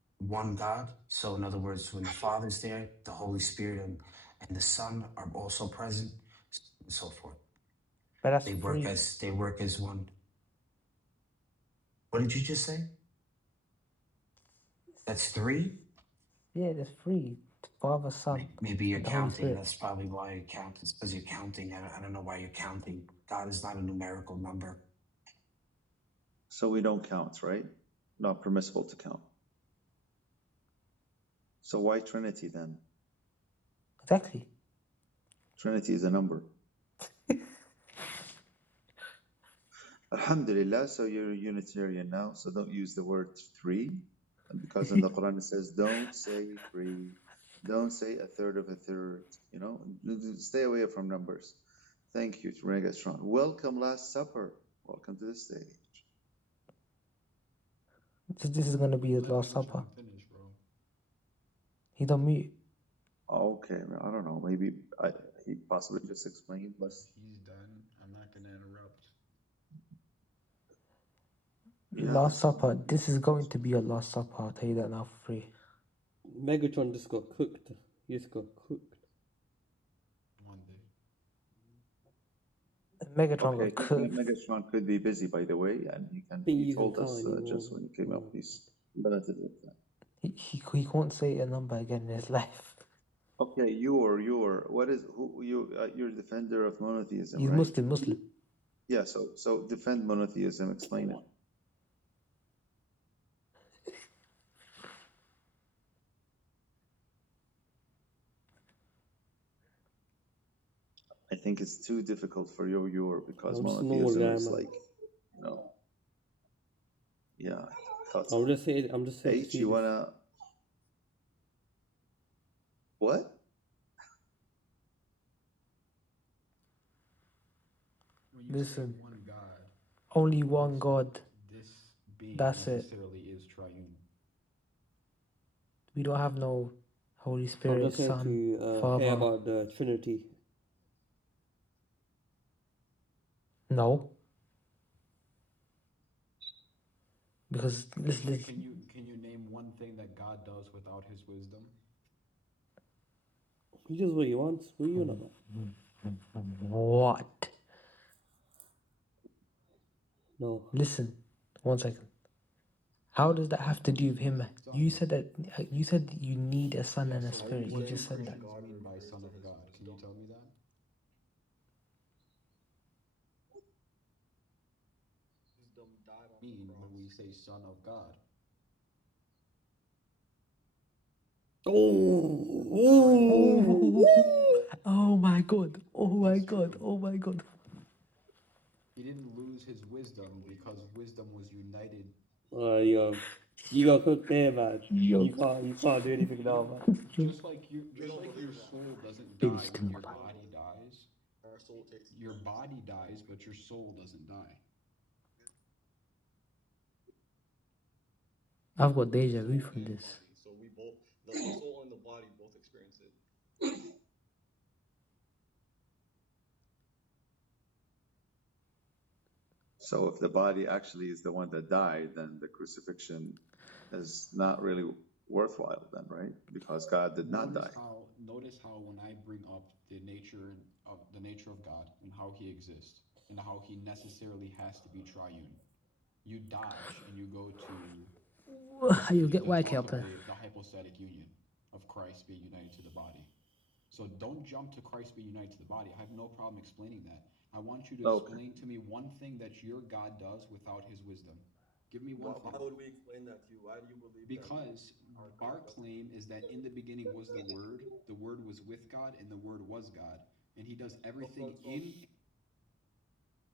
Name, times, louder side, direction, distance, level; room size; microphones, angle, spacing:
voice 1, 0.2-6.1 6.9-7.3 8.5-10.0 12.1-12.8 15.1-15.7 18.3-23.0 23.3-24.7, right 1 dB, 15° right, 1.3 m, -36 dB
voice 2, 2.0-2.3 26.5-27.7 28.2-29.2 31.6-32.8 35.6-36.4 39.7-44.0 44.5-47.1 47.6-49.2 49.5-51.5 52.1-54.5 54.9-55.6 63.3-67.0 71.9-72.8 83.4-88.6 88.9-89.7 93.4-97.7 98.0-98.2 98.9-101.2 111.3-115.1 115.3-115.7 117.4-118.5 119.2-120.1 120.4-120.5 123.0-123.3 124.0-124.1 146.4-146.5 211.3-211.6 213.6-214.0 219.8-223.3 223.9-225.0 225.3-227.7 248.0-248.2 257.3-257.5 257.9-258.0, right 3 dB, 60° right, 0.9 m, -33 dB
voice 3, 8.2-8.9 16.5-17.4 17.8-18.5 18.9-19.6 34.1-34.4 37.0-37.6 37.9-38.4 39.0-39.2 44.9-45.0 45.9-46.1 46.6-46.9 58.4-59.8 62.0-62.5 72.0-75.5 83.0-84.1 90.2-92.7 97.3-98.1 103.9-104.1 104.7-105.0 128.5-129.0 130.1-131.1 132.4-132.8 136.0-136.7 137.2-138.4 138.7-139.2 143.7-144.0 147.5-148.5 155.0-155.2 155.5-155.7 156.0-157.2 160.7-161.1 161.6-162.0 163.1-168.0 183.3-184.1 184.9-187.4 187.7-187.8 193.1-193.9 194.9-195.3 195.9-196.0 197.1-197.3 199.4-199.9 208.8-210.2 223.6-223.8 238.5-240.0, left 1 dB, 10° left, 0.6 m, -30 dB
voice 4, 59.0-60.5 66.9-69.1 80.4-80.9 128.3-129.7 130.6-130.7 131.3-134.0 148.4-151.7 164.6-165.0 167.0-170.5 176.4-178.2 183.0-183.2 186.2-186.8 189.0-192.1 196.5-196.8 197.2-201.1 202.1-204.6 205.4-205.5 227.2-229.6 229.9-233.0 233.3-235.5 236.2-238.1 238.9-241.3 241.7-243.3 243.9-247.2 247.5-251.4 251.9-252.6 254.2-260.2 260.6-262.1, right 1 dB, 80° right, 3.2 m, -46 dB
voice 5, 76.3-77.5 78.1-78.4 86.5-87.7 88.0-88.3 101.0-101.2 113.5-114.6 118.3-119.7 137.7-140.2 153.9-155.3 160.4-160.6 181.6-184.7 192.5-193.2 193.7-194.8 195.2-196.6, right 3 dB, 30° right, 0.7 m, -27 dB
voice 6, 167.4-170.0 175.6-177.1 190.2-190.8 198.0-198.7 200.0-200.5 201.4-202.4 209.4-213.1 252.1-254.6 255.1-255.7 261.4-261.8, right 2 dB, 45° right, 2.9 m, -50 dB
18.0 x 11.5 x 5.8 m
head